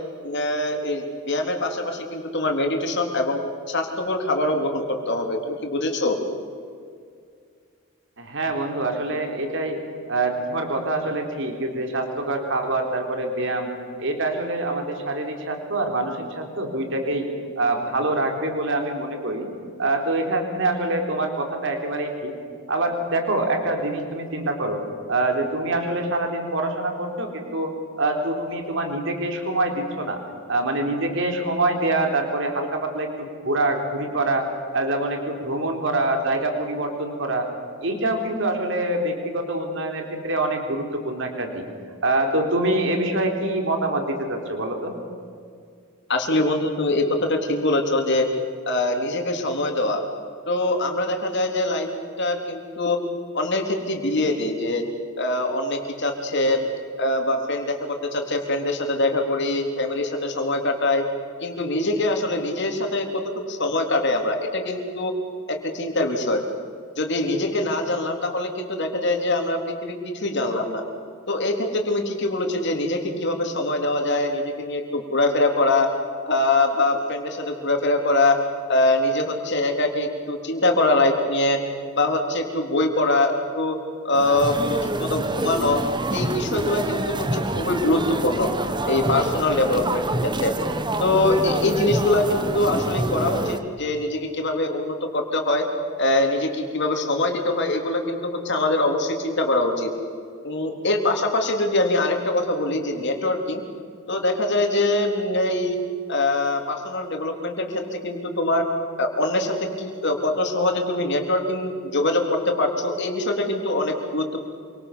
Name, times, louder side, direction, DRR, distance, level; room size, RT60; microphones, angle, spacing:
voice 1, 0.2-3.4 3.7-6.2 46.1-48.3 48.7-50.0 50.5-51.9 52.2-53.0 53.3-54.8 55.2-56.6 57.0-61.1 61.4-65.1 65.5-66.4 67.0-70.8 71.3-75.9 76.3-78.4 78.7-81.6 82.0-83.8 84.0-85.8 86.1-88.5 88.9-90.5 91.0-95.7 96.0-99.9 100.4-103.6 104.1-105.8 106.1-108.7 109.0-114.4, left 2 dB, 55° left, 4 dB, 3.6 m, -23 dB
voice 2, 8.2-9.8 10.1-13.7 14.0-17.3 17.6-19.5 19.8-22.3 22.7-24.8 25.1-27.7 28.0-30.2 30.5-34.4 34.7-37.5 37.8-41.6 42.0-44.9, right 2 dB, 65° right, 4 dB, 3.8 m, -25 dB
sound 1, 84.1-93.6, right 1 dB, 20° right, 1.2 m, -27 dB
27.5 x 25.0 x 7.1 m, 2.2 s
head